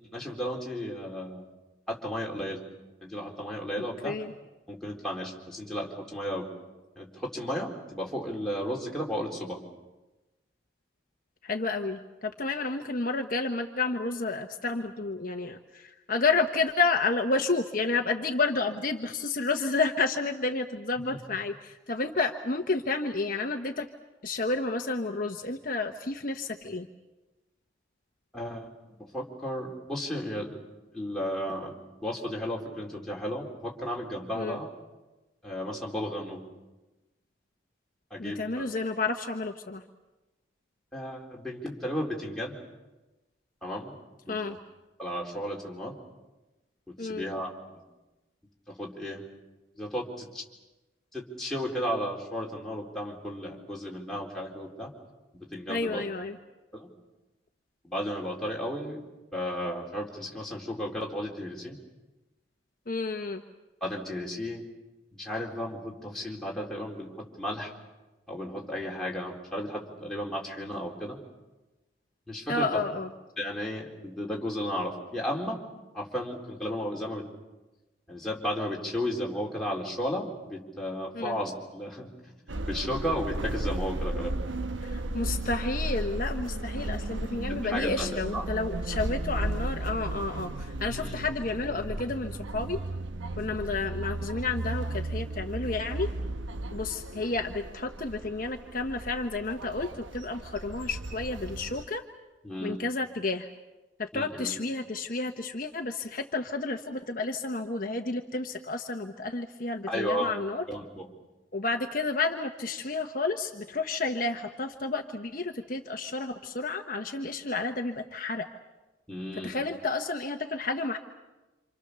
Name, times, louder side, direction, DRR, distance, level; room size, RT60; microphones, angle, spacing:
voice 1, 0.0-1.4 1.9-2.6 3.0-4.1 4.7-6.5 7.0-9.6 28.3-28.7 29.0-30.6 30.9-31.7 32.0-34.7 35.4-36.4 38.1-38.7 40.9-42.6 43.6-44.0 44.2-44.4 45.0-46.0 46.9-47.5 48.7-49.2 49.8-50.4 51.1-54.9 55.3-56.0 56.7-56.9 57.8-59.0 59.3-61.8 63.8-64.6 65.1-67.7 68.3-71.2 72.3-72.6 73.4-75.6 75.9-77.3 78.1-82.4 82.6-84.3 87.7-88.5 90.9-91.1 102.4-102.8 104.1-104.5 109.9-110.3 110.7-111.1 119.1-119.6, equal, ahead, -3 dB, 4.1 m, -34 dB
voice 2, 11.4-23.9 24.2-26.9 34.3-34.6 38.2-39.8 44.3-44.6 47.0-47.2 55.7-56.4 62.9-63.4 72.5-73.1 81.1-81.3 84.8-92.8 93.4-96.1 96.7-102.0 102.6-103.5 104.0-110.6 111.5-118.5 119.4-121.0, left 3 dB, 45° left, 4 dB, 1.1 m, -31 dB
sound 1, 82.5-101.9, right 2 dB, 75° right, 1.0 m, -35 dB
28.0 x 27.0 x 6.8 m, 1.1 s
head